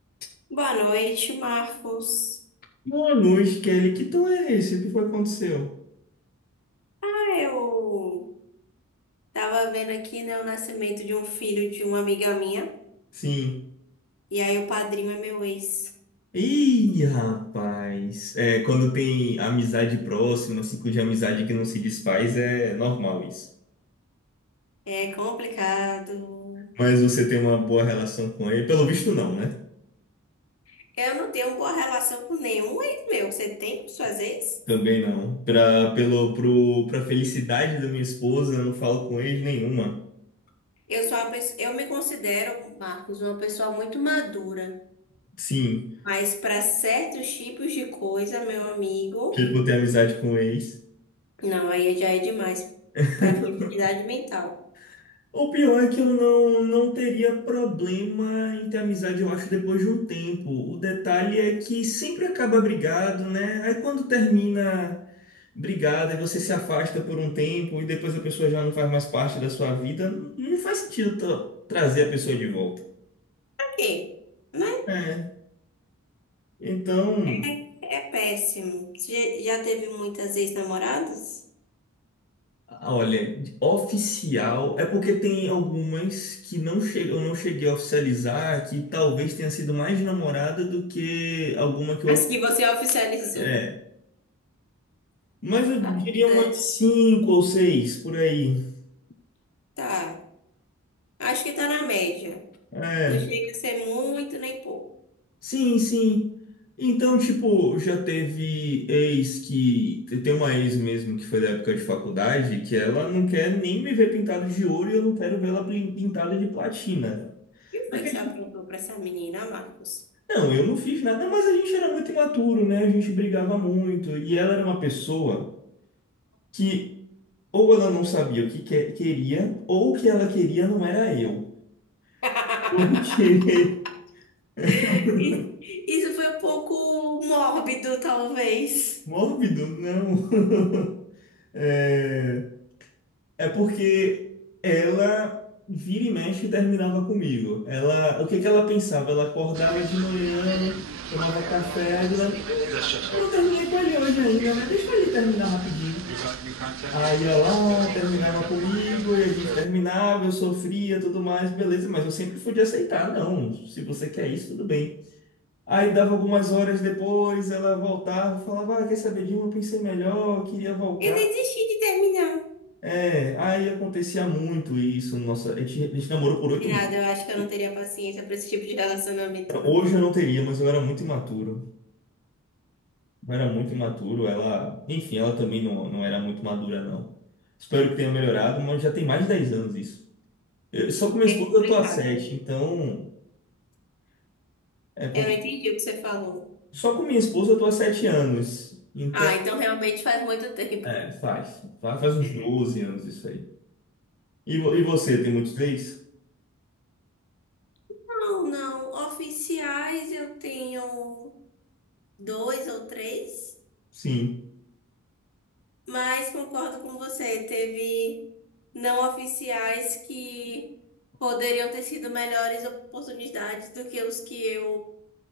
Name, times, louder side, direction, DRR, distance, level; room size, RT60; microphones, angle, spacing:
voice 1, 0.5-2.4 7.0-8.3 9.3-12.7 14.3-15.9 24.9-26.7 31.0-34.4 40.9-44.8 46.1-49.4 51.4-52.6 53.2-54.5 73.6-74.1 74.5-74.8 77.3-81.4 92.1-93.6 95.8-96.0 96.3-96.5 99.8-100.2 101.2-102.4 103.1-104.8 117.7-120.0 132.2-133.2 134.7-135.4 135.6-139.0 171.0-172.4 176.6-179.7 191.3-191.4 191.6-192.2 195.1-196.4 199.1-200.9 202.2-202.5 205.3-205.4 208.1-211.3 212.2-213.2 215.9-218.2 218.7-220.7 221.2-224.8, left 3 dB, 75° left, 5 dB, 1.7 m, -27 dB
voice 2, 2.9-5.7 13.1-13.6 16.3-23.5 26.8-29.6 34.7-40.0 45.4-45.9 49.3-50.7 52.9-53.7 55.3-65.0 65.6-72.8 74.9-75.3 76.6-77.4 82.7-92.2 93.4-93.8 95.4-98.7 102.7-103.3 105.4-106.3 106.8-117.3 117.9-118.3 120.3-125.5 126.5-126.9 127.5-131.4 132.7-133.7 134.6-135.4 139.1-140.9 141.5-142.5 143.4-144.2 144.6-145.4 145.7-150.8 151.1-152.7 153.1-156.1 156.9-164.9 165.7-171.2 172.8-176.8 177.4-177.5 179.5-181.7 183.2-187.1 187.7-189.9 190.7-193.1 195.0-195.3 196.7-198.7 198.9-199.3 200.8-201.6 201.8-203.5 204.5-205.9 214.0-214.4, left 2 dB, 40° left, 4 dB, 0.8 m, -23 dB
sound 1, 149.5-159.7, right 7 dB, 60° right, 0.5 m, -33 dB
14.0 x 4.8 x 4.2 m, 0.74 s
head